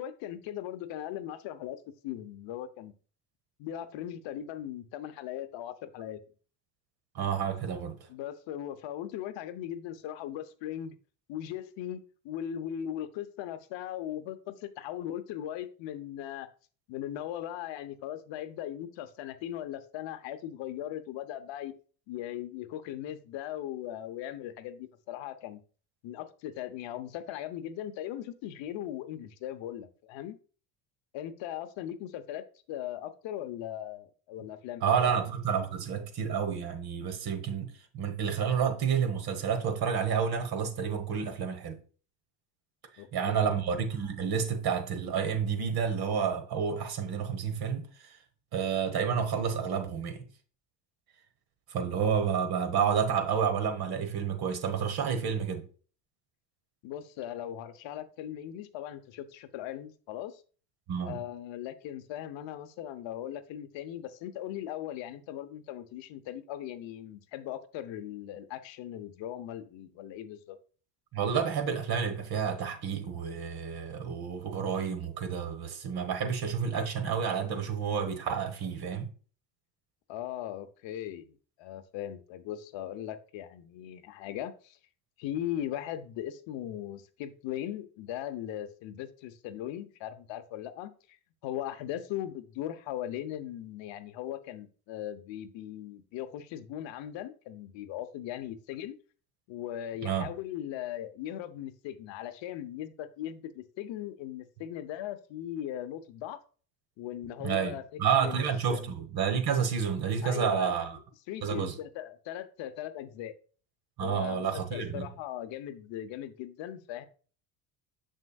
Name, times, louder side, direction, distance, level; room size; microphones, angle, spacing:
voice 1, 0.0-2.9 3.6-6.2 8.1-10.9 11.3-16.5 16.9-21.7 22.1-25.6 26.0-30.4 31.1-35.1 43.0-43.6 56.8-60.4 61.0-70.6 80.1-84.8 85.2-91.2 91.4-99.0 99.5-106.4 107.0-109.0 110.2-110.7 111.3-113.3 114.0-117.1, left 11 dB, 65° left, 0.9 m, -39 dB
voice 2, 7.1-8.0 34.8-41.8 43.1-48.2 48.5-50.2 51.7-55.7 60.9-61.2 71.1-79.1 100.0-100.3 107.4-111.0 111.4-111.8 114.0-115.1, right 7 dB, 50° right, 1.2 m, -30 dB
6.6 x 6.4 x 2.3 m
supercardioid pair, 90°, 49 cm